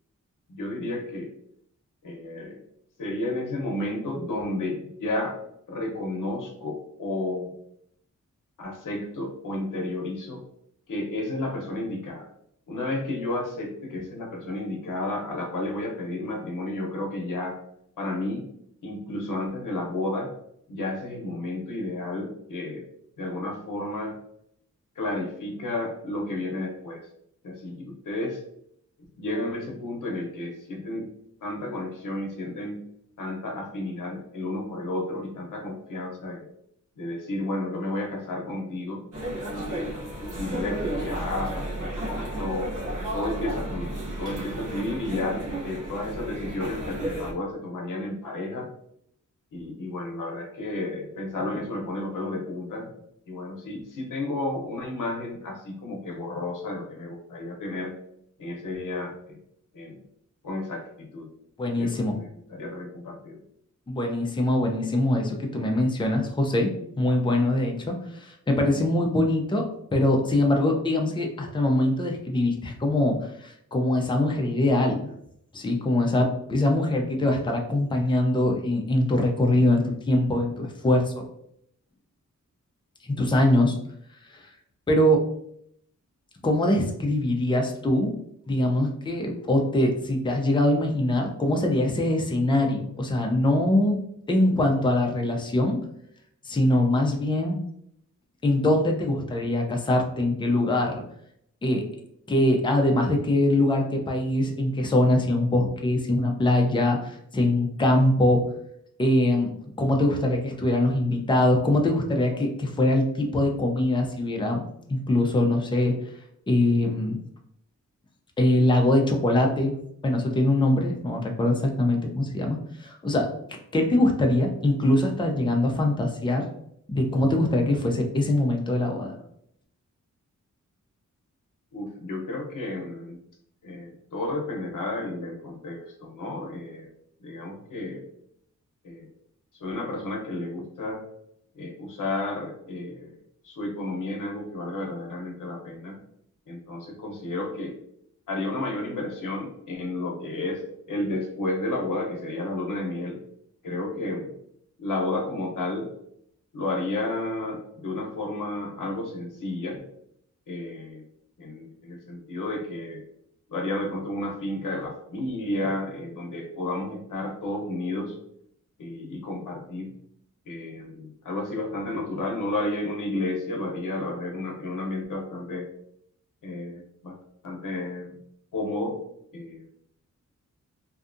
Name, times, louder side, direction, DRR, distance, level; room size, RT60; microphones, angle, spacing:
voice 1, 0.5-1.3 2.0-2.6 3.0-5.4 5.7-7.5 8.6-10.4 10.9-12.3 12.7-17.6 18.0-18.5 18.8-20.3 20.7-22.8 23.2-24.2 25.0-27.0 27.4-28.4 29.2-31.1 31.4-32.8 33.2-36.5 37.0-39.1 39.6-40.0 40.3-42.7 43.1-48.7 49.5-52.9 53.3-57.9 58.4-59.4 59.7-60.0 60.4-61.3 61.8-63.4 131.7-133.2 133.6-136.9 137.2-138.0 138.8-139.1 139.6-141.0 141.5-143.1 143.4-146.0 146.5-147.8 148.3-150.6 150.9-153.2 153.6-154.3 154.8-155.9 156.5-159.8 160.5-161.1 161.4-163.0 163.5-168.2 168.8-169.9 170.5-175.7 176.4-177.2 177.4-178.2 178.5-179.0 179.3-179.6, left 2 dB, 90° left, 0 dB, 0.7 m, -32 dB
sound 1, 39.1-47.3, right 1 dB, 80° right, 0.8 m, -32 dB
voice 2, 61.6-62.1 63.9-69.6 69.9-75.1 75.5-81.3 83.0-83.8 84.3-84.4 84.9-85.2 86.4-88.1 88.5-94.0 94.3-95.8 96.4-97.6 98.4-101.0 101.6-101.9 102.3-108.4 109.0-109.5 109.8-114.6 114.9-115.9 116.5-117.2 118.4-119.7 120.0-123.3 123.7-126.5 126.9-129.1, left 1 dB, 15° left, 2 dB, 0.4 m, -23 dB
2.7 x 2.3 x 2.5 m, 0.71 s
wide cardioid pair, 125°, 31 cm